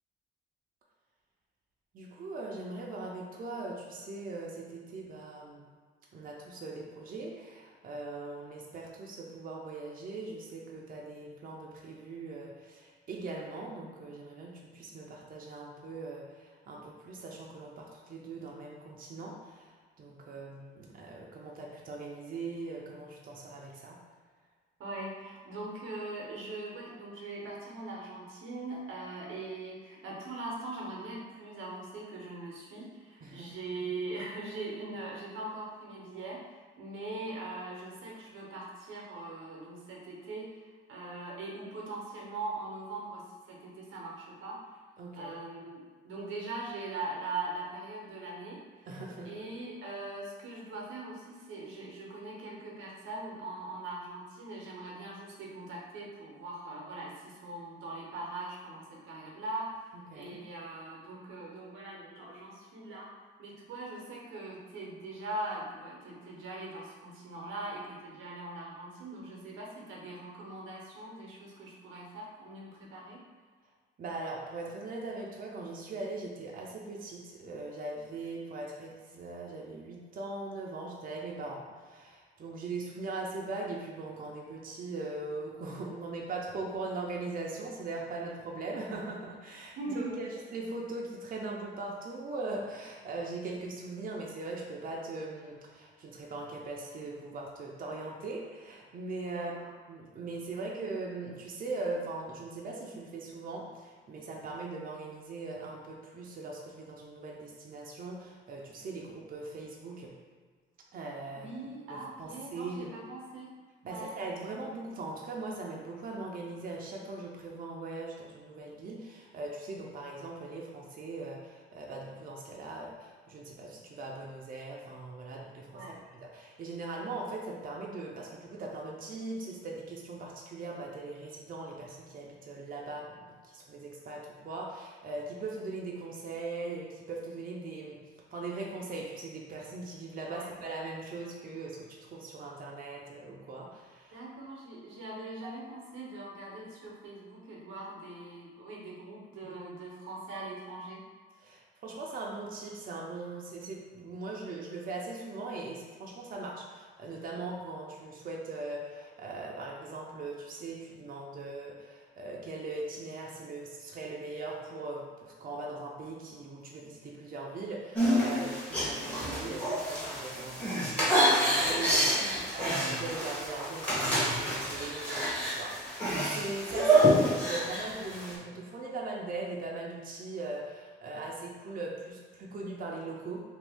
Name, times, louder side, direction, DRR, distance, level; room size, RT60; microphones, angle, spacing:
voice 1, 1.9-5.6 6.1-19.7 20.0-24.0 33.2-33.5 45.0-45.4 48.9-49.3 59.9-60.4 74.0-99.6 99.9-110.1 110.9-111.5 111.9-112.9 113.8-138.0 138.3-144.2 149.4-149.6 151.4-183.4, right 3 dB, 45° right, -2 dB, 0.5 m, -40 dB
voice 2, 24.8-44.6 45.2-48.9 49.2-63.1 63.4-73.2 89.8-90.3 99.3-99.7 111.3-113.5 113.8-114.2 125.7-125.9 140.2-140.5 144.1-151.0 172.1-172.8, right 2 dB, 85° right, -3 dB, 0.8 m, -41 dB
sound 1, 167.9-178.3, equal, 5° left, 1.0 m, -28 dB
2.7 x 2.5 x 3.5 m, 1.5 s
cardioid pair, 90°, 20 cm